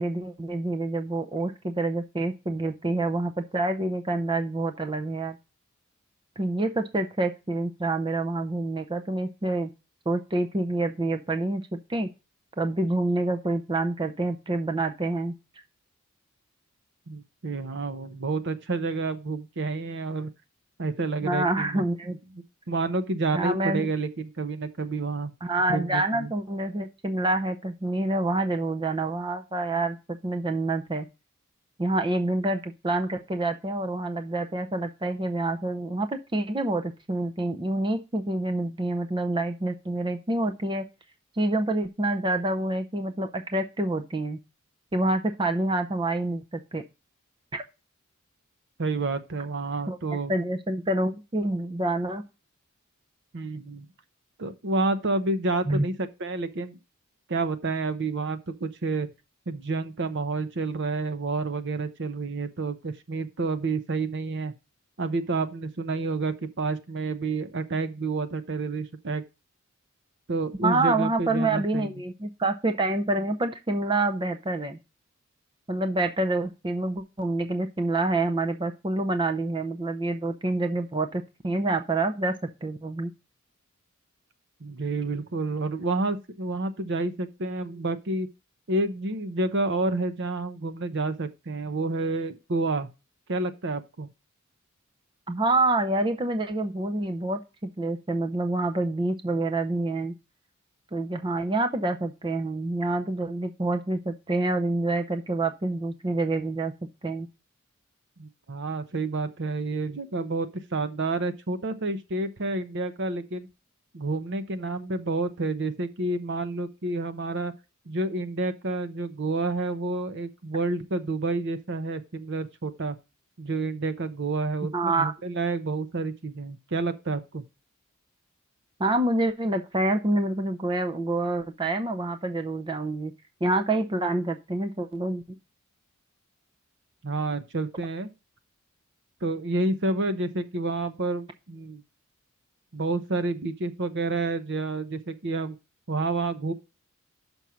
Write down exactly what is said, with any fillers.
धीरे धीरे जब वो ओस की तरह जब फेस पे गिरती है, वहां पर चाय पीने का अंदाज बहुत अलग है यार। तो ये सबसे अच्छा एक्सपीरियंस रहा मेरा वहां घूमने का। तो मैं इसलिए सोच रही थी कि अब ये पड़ी है छुट्टी, तो अब भी घूमने का कोई प्लान करते हैं, ट्रिप बनाते हैं। कि हाँ, वो बहुत अच्छा जगह आप घूम के आए हैं, और ऐसा लग रहा है हाँ कि मैं मानो कि जाना हाँ ही मैं पड़ेगा लेकिन कभी ना कभी वहाँ हाँ घूमने जाना के लिए। तो जैसे शिमला है, कश्मीर है, वहां जरूर जाना। वहां का यार सच में जन्नत है। यहाँ एक दिन का ट्रिप प्लान करके जाते हैं और वहां लग जाते हैं, ऐसा लगता है कि अब यहाँ से वहां पर चीजें बहुत अच्छी मिलती हैं, यूनिक सी चीजें मिलती हैं, मतलब लाइटनेस वगैरह इतनी होती है चीजों पर, इतना ज्यादा वो है कि मतलब अट्रैक्टिव होती हैं कि वहां से खाली हाथ हम आ ही नहीं सकते। सही बात है वहाँ तो तो। मैं सजेशन करूंगी कि जाना। हम्म हम्म। तो वहाँ तो अभी जा तो नहीं सकते हैं, लेकिन क्या बताएं, अभी वहाँ तो कुछ जंग का माहौल चल रहा है, वॉर वगैरह चल रही है, तो कश्मीर तो अभी सही नहीं है। अभी तो आपने सुना ही होगा कि पास्ट में अभी अटैक भी हुआ था, टेररिस्ट अटैक। तो उस हाँ जगह वहां पे पर मैं जाना अभी सही नहीं नहीं। गई थी, काफी टाइम पर गई, बट शिमला बेहतर है। मतलब बेटर है उस चीज में घूमने के लिए। शिमला है हमारे पास, कुल्लू मनाली है, मतलब ये दो तीन जगह बहुत अच्छी हैं जहाँ पर आप जा सकते हो घूमने। जी बिल्कुल, और वहाँ वहाँ तो जा ही सकते हैं। बाकी एक जी जगह और है जहाँ हम घूमने जा सकते हैं, वो है गोवा। क्या लगता है आपको? हाँ यार ये तो मैं जगह भूल गई, बहुत अच्छी प्लेस है, मतलब वहां पर बीच वगैरह भी है। तो यहाँ यहाँ पे जा सकते हैं हम, यहाँ तो जल्दी पहुंच भी सकते हैं और एंजॉय करके वापस दूसरी जगह भी जा सकते हैं। हाँ सही बात है, ये जगह बहुत ही शानदार है। छोटा सा स्टेट है इंडिया का, लेकिन घूमने के नाम पे बहुत है। जैसे कि मान लो कि हमारा जो इंडिया का जो गोवा है, वो एक वर्ल्ड का दुबई जैसा है, सिमिलर छोटा। जो इंडिया का गोवा है उसमें हाँ घूमने लायक बहुत सारी चीजें हैं। क्या लगता है आपको? हाँ मुझे भी लगता है यार, तुमने मेरे को जो गोवा गोवा बताया, मैं वहां पर जरूर जाऊंगी। यहाँ का ही प्लान करते हैं, चलो। हाँ चलते हैं। तो यही सब है, जैसे कि वहाँ पर हम्म, बहुत सारे बीचेस वगैरह है, जहाँ- जैसे कि हम वहाँ वहाँ घूम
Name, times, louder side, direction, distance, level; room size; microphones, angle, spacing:
voice 1, 0.0-5.4 6.4-9.7 10.1-12.1 12.6-15.3 21.2-22.1 23.3-23.9 25.4-30.0 30.2-31.1 31.8-40.8 41.4-44.4 44.9-46.8 47.5-47.6 49.9-50.0 50.3-52.2 55.7-55.9 70.6-74.8 75.7-82.3 82.6-83.1 95.3-100.1 100.9-106.7 107.0-107.3 124.7-125.1 128.8-133.1 133.4-135.2, right 2 dB, 25° right, 0.6 m, -27 dB
voice 2, 17.1-20.3 20.8-21.8 22.7-25.3 25.7-26.3 48.8-50.3 53.3-53.9 54.4-55.9 56.2-56.8 57.3-59.1 59.5-64.5 65.0-69.2 70.3-71.9 84.6-88.3 88.7-92.9 93.3-94.1 108.2-113.5 113.9-117.5 117.9-123.0 123.4-127.4 137.0-138.1 139.2-141.8 142.7-145.6 145.9-146.5, right 3 dB, 60° right, 0.8 m, -29 dB
6.2 x 5.3 x 5.7 m
head